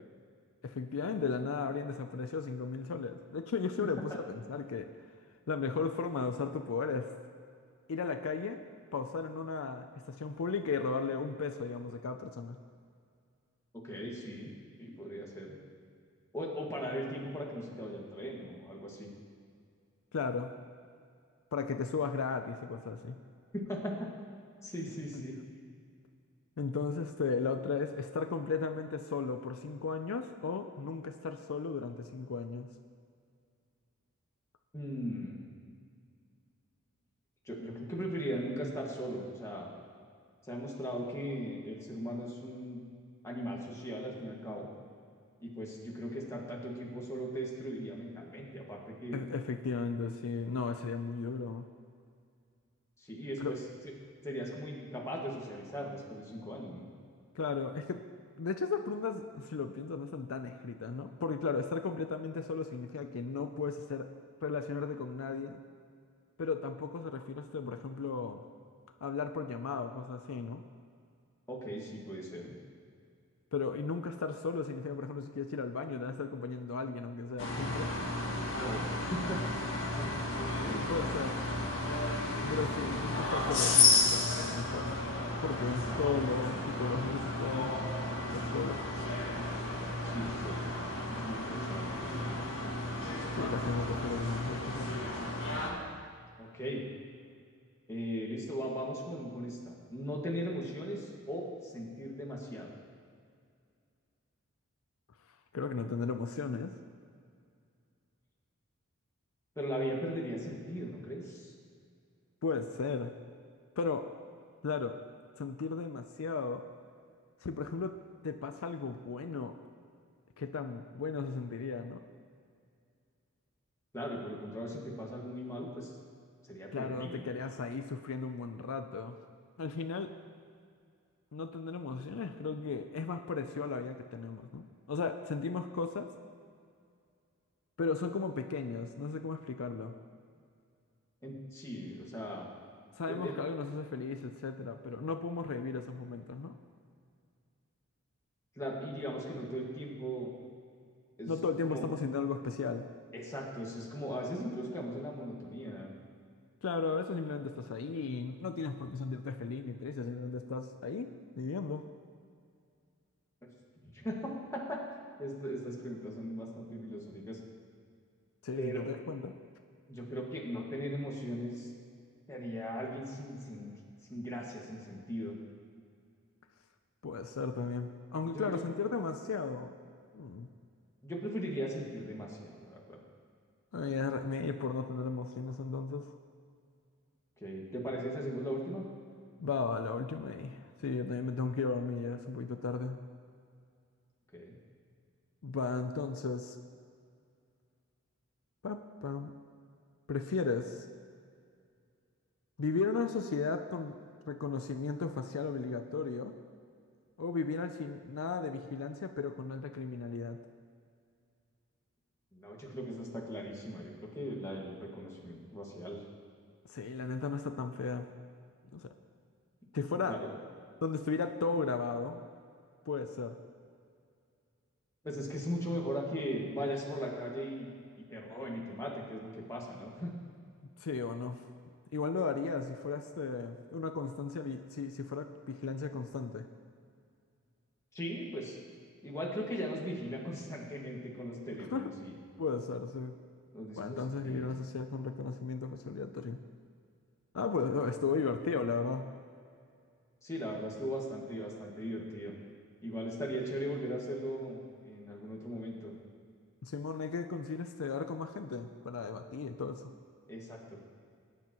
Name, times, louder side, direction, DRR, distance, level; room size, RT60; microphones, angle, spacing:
voice 1, 0.6-4.9 5.5-7.1 7.9-8.6 8.9-12.6 20.1-20.5 21.5-23.2 25.1-25.2 26.6-32.7 49.1-51.7 53.4-53.5 57.4-58.0 58.4-64.1 64.4-65.6 66.4-68.4 69.0-70.6 73.5-77.9 80.9-81.4 82.4-85.0 85.4-87.9 88.3-88.8 93.3-94.9 105.5-106.7 112.4-113.1 113.8-114.1 114.6-115.0 115.4-116.6 117.4-117.9 118.2-119.5 120.4-122.0 126.7-129.2 129.6-130.1 131.3-136.1 137.8-139.9 143.0-146.5 151.3-152.9 156.6-161.8 168.4-169.3 177.0-179.7 180.1-180.5 183.7-186.1 189.4-193.0 195.4-196.6 198.6-199.3 200.1-200.9 202.6-204.0 204.3-206.3 207.2-210.4 216.7-218.1 218.7-218.9 219.7-220.2 220.8-222.2 222.9-223.4 230.8-231.4 231.9-236.5 241.7-242.0 242.4-243.2 243.8-246.4 247.3-249.1 256.6-259.9, left 5 dB, 75° left, 8 dB, 0.5 m, -35 dB
voice 2, 13.8-14.5 14.8-15.6 16.3-19.1 23.5-24.1 24.6-25.4 34.7-35.4 37.4-39.7 40.4-42.8 43.2-44.7 45.4-49.2 53.0-53.6 54.2-56.9 71.5-72.5 78.6-79.4 80.0-80.1 80.6-81.2 82.6-83.0 85.9-86.0 90.0-90.7 91.1-92.7 96.4-96.8 97.9-102.7 109.5-111.5 123.9-126.0 126.4-127.3 141.2-142.5 143.1-143.4 148.5-150.3 151.2-151.3 151.6-151.9 153.1-155.9 163.9-164.8 165.2-167.4 168.5-168.9 169.9-171.7 172.3-173.7 174.1-175.4 178.2-178.6 181.0-183.0 187.4-188.8 194.3-194.6 212.3-216.0 220.1-220.3 225.0-227.7 228.1-230.1 237.9-238.6 239.0-242.1 243.5-244.5 250.2-252.3 252.8-255.9 260.3-260.8, equal, 15° left, -3 dB, 1.7 m, -39 dB
sound 1, 77.4-95.7, left 3 dB, 60° left, 1.9 m, -33 dB
19.5 x 9.8 x 3.0 m, 2.2 s
head